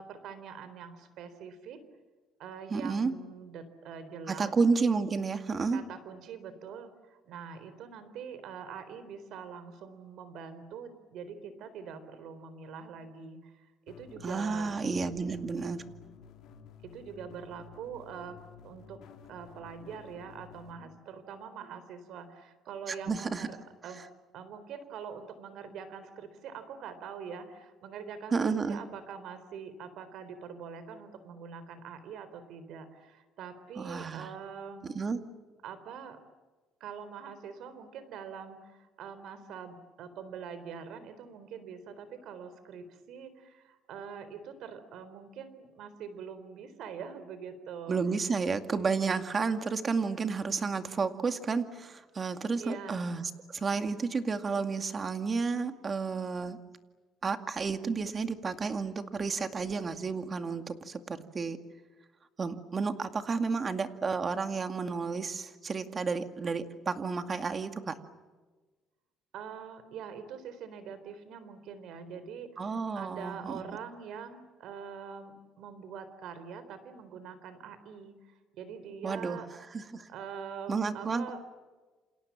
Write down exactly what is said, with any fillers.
Pertanyaan yang spesifik, eee, yang Mhm. det eee, Kata jelas kunci mungkin ya? Heeh. kata kunci betul. Nah, itu nanti, eee, AI bisa langsung membantu, jadi kita tidak perlu memilah lagi. Itu juga Ah, iya, bener bener. itu juga berlaku, eee, untuk, eee, pelajar ya atau mahas terutama mahasiswa. Kalau yang menger es eee, mungkin kalau untuk mengerjakan skripsi aku nggak tahu ya. Mengerjakan Heeh skripsi heeh. apakah masih apakah diperbolehkan untuk menggunakan AI atau tidak. Tapi, Wah, mmm, heeh. apa, kalau mahasiswa mungkin dalam, eee, masa, eee, pembelajaran itu mungkin bisa, tapi kalau skripsi, eee, itu ter eee, mungkin masih belum bisa ya, begitu. Belum bisa ya, kebanyakan, terus kan mungkin harus sangat fokus kan, eee, terus, eee, Iya. selain itu juga kalau misalnya, eee, A AI itu biasanya dipakai untuk riset aja nggak sih? Bukan untuk seperti, mmm, menu apakah memang ada, eee, orang yang menulis cerita dari dari pak memakai AI itu, Kak? Eee, ya itu sisi negatifnya mungkin ya. Jadi Oh, ada heeh. orang yang, eee, membuat karya tapi menggunakan AI. Jadi Waduh, dia, eee, mengaku-ngaku? apa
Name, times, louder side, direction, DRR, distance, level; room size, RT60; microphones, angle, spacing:
voice 1, 0.0-1.8 2.4-4.5 5.7-14.7 16.8-19.0 19.3-23.6 23.8-24.0 24.3-34.8 35.6-36.2 36.8-48.0 52.6-53.1 69.3-72.6 73.0-79.5 80.1-81.4, right 7 dB, 70° right, 12 dB, 3.9 m, -44 dB
voice 2, 2.7-3.2 4.3-5.8 14.2-15.8 22.9-23.5 28.3-28.8 33.8-34.3 34.9-35.2 47.9-56.6 57.2-61.6 62.4-68.0 72.6-73.6 79.0-79.4 79.7-80.1 80.7-81.2, right 4 dB, 30° right, 8 dB, 2.2 m, -31 dB
sound 1, 13.9-20.7, left 7 dB, 80° left, 3.8 m, -53 dB
29.0 x 27.5 x 7.5 m, 1.3 s
cardioid pair, 130°, 0 cm